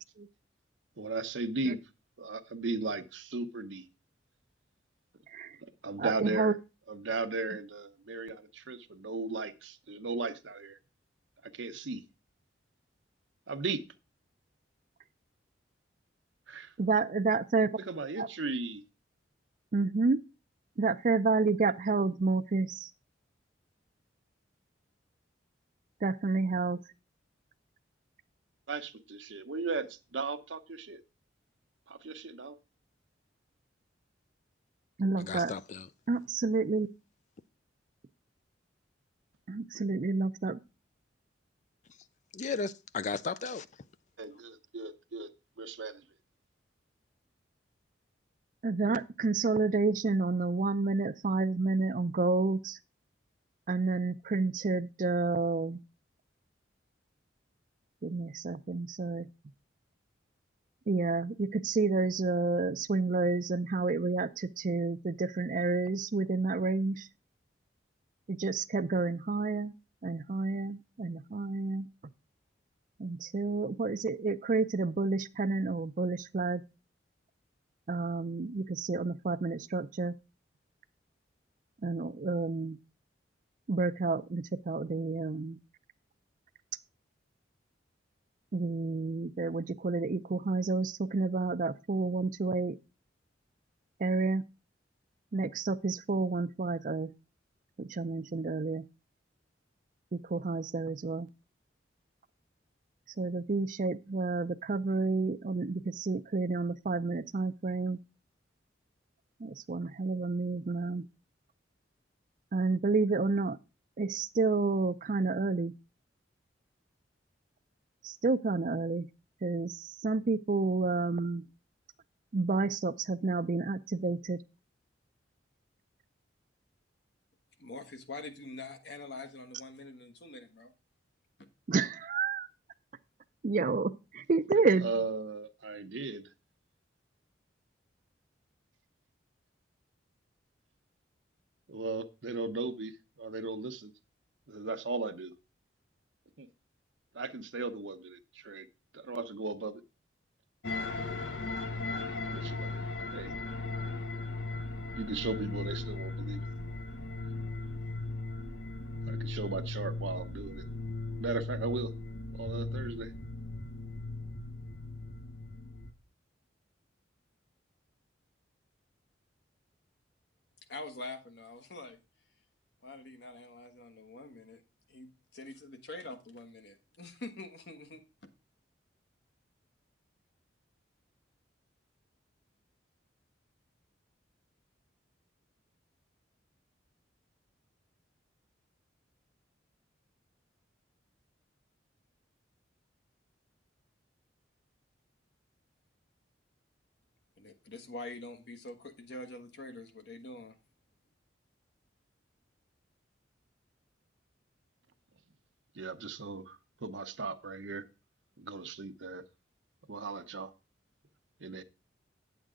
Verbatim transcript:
When I say deep, I mean like super deep. I'm down there. Help. I'm down there in the Mariana Trench with no lights. There's no lights down here. I can't see. I'm deep. That that's a look at my entry. Mm-hmm. That fair value gap held, Morpheus. Definitely held. Nice with this shit. Where you at, Dom? Talk your shit. Pop your shit, Dom. I love I got that. Stopped out. Absolutely. Absolutely love that. Yeah, that's. I got stopped out. Good, good, good. Risk management. That consolidation on the one minute, five minute on gold, and then printed. Uh, give me a second. Sorry. Yeah, you could see those uh, swing lows and how it reacted to the different areas within that range. It just kept going higher and higher and higher until, what is it? It created a bullish pennant or a bullish flag. Um, you can see it on the five minute structure, and um, broke out and took out the um, the, the what do you call it, the equal highs I was talking about, that four one two eight area. Next up is four one five zero, which I mentioned earlier. Equal highs there as well. So the V-shaped uh, recovery, on, you can see it clearly on the five minute time frame. That's one hell of a move, man. And believe it or not, it's still kind of early. Still kind of early, because some people um, buy stops have now been activated. Morpheus, why did you not analyze it on the one minute and the two minute, bro? Yo, he did. Uh, I did. Well, they don't know me, or they don't listen. That's all I do. I can stay on the one minute trade. I don't have to go above it. Hey, you can show people, they still won't believe it. I can show my chart while I'm doing it. Matter of fact, I will on uh, Thursday. I was laughing though. I was like, why did he not analyze it on the one minute? He said he took the trade off the one minute. This is why you don't be so quick to judge other traders, what they doing. Yeah, I'm just gonna put my stop right here. Go to sleep, man. I'm gonna holler at y'all in it.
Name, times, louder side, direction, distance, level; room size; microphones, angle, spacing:
voice 1, 1.0-1.8 2.2-3.9 5.6-6.6 6.9-10.8 11.5-12.0 13.5-13.8 16.5-16.7 17.7-18.8 28.7-31.0 31.9-32.6 39.7-39.8 44.2-45.3 45.6-46.0 134.8-136.2 141.7-142.9 143.2-143.9 144.5-145.3 146.4-146.5 147.1-148.7 148.9-149.8 152.3-152.8 153.1-153.3 154.9-156.5 159.1-160.6 161.2-161.9 162.4-163.1 205.7-207.8 208.4-209.2 209.9-210.5 211.4-211.6, right 3 dB, 85° right, 0.8 m, -36 dB
voice 2, 6.0-6.5 16.8-17.7 18.2-18.3 19.7-20.2 20.8-22.9 26.0-26.8 35.0-35.5 36.1-36.9 39.5-40.6 48.6-52.8 53.7-55.8 58.0-59.3 60.9-67.1 68.3-69.7 70.0-71.9 73.0-76.6 77.9-80.2 81.8-82.8 83.7-85.6 88.5-92.8 94.0-94.4 95.3-97.1 97.8-98.8 100.1-101.3 103.2-108.0 109.4-111.0 112.5-113.6 114.0-115.7 118.0-119.1 119.4-121.4 122.3-124.4 131.7-132.5 133.4-134.9, right 3 dB, 45° right, 0.4 m, -30 dB
voice 3, 35.2-35.9 42.3-43.7, left 4 dB, 40° left, 0.4 m, -35 dB
voice 4, 127.6-130.7 170.7-172.0 172.8-174.6 174.9-178.0 197.4-200.6, left 2 dB, 60° left, 1.2 m, -45 dB
sound 1, 150.6-165.9, left 2 dB, 85° left, 1.3 m, -38 dB
9.2 x 7.9 x 3.7 m
head